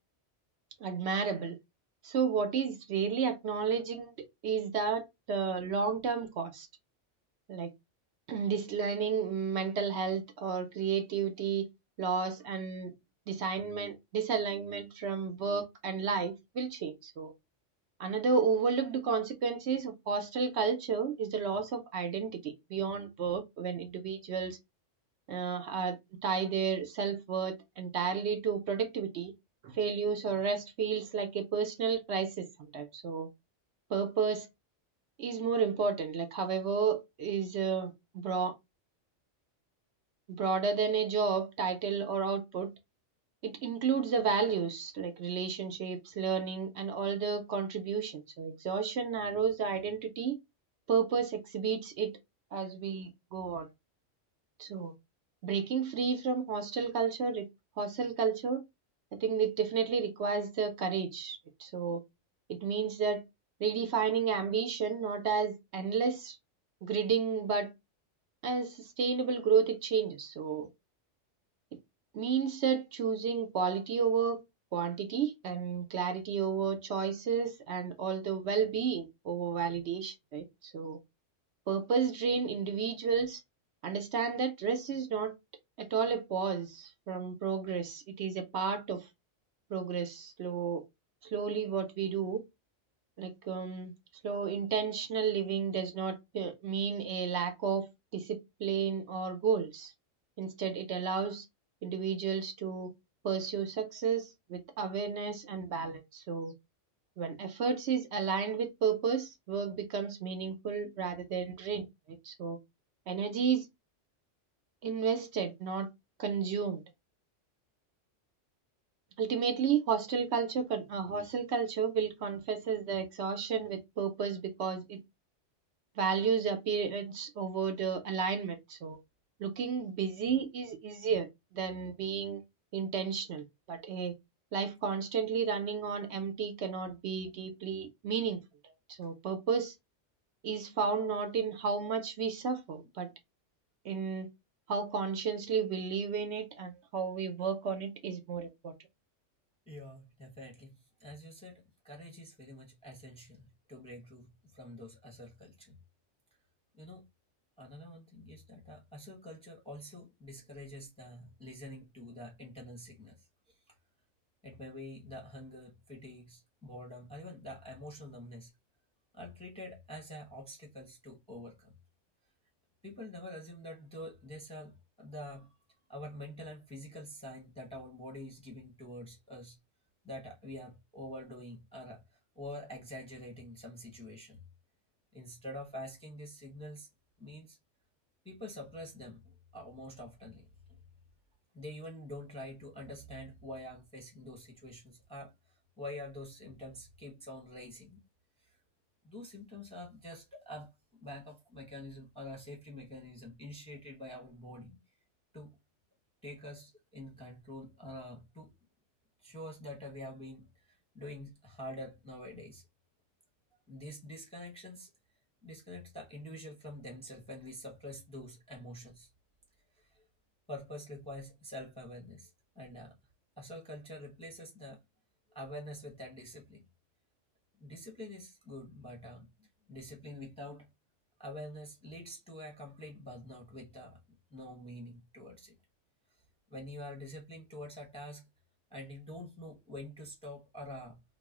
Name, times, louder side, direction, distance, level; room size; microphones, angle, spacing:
voice 1, 0.8-1.6 2.0-4.1 4.4-6.7 7.5-7.7 8.3-11.7 12.0-12.9 13.3-17.3 18.0-24.6 25.3-29.3 29.6-33.3 33.9-34.5 35.2-38.5 40.3-42.7 43.4-50.3 50.9-52.1 52.5-53.7 54.6-54.9 55.4-57.5 57.8-58.6 59.1-62.0 62.5-63.2 63.6-66.4 66.8-67.7 68.4-70.7 72.1-74.4 74.7-81.0 81.7-83.4 83.8-85.3 85.8-89.1 89.7-90.8 91.2-92.4 93.2-93.9 94.2-97.9 98.1-99.9 100.4-101.4 101.8-102.9 103.2-106.5 107.2-111.9 112.2-112.6 113.1-113.7 114.8-115.9 116.2-116.8 119.2-125.0 126.0-129.0 129.4-132.4 132.7-134.1 134.5-138.4 139.0-139.7 140.4-143.1 143.8-144.3 144.7-148.7, right 6 dB, 70° right, 0.8 m, -32 dB
voice 2, 149.7-155.8 156.8-157.0 157.6-163.2 164.4-168.5 169.1-171.7 172.8-175.6 175.9-179.6 180.0-182.0 182.4-184.4 185.1-186.9 187.2-187.6 188.2-190.5 191.5-195.3 195.8-198.0 199.0-200.7 201.0-204.8 205.3-205.5 206.2-208.5 209.2-212.6 213.7-214.9 215.4-219.1 219.9-220.0 220.5-222.3 222.6-222.9 223.4-224.8 225.3-226.6 227.6-230.7 231.2-234.0 234.3-235.5 236.5-238.2 238.7-241.0, left 1 dB, 5° left, 0.6 m, -46 dB
2.4 x 2.0 x 3.5 m
omnidirectional pair, 1.2 m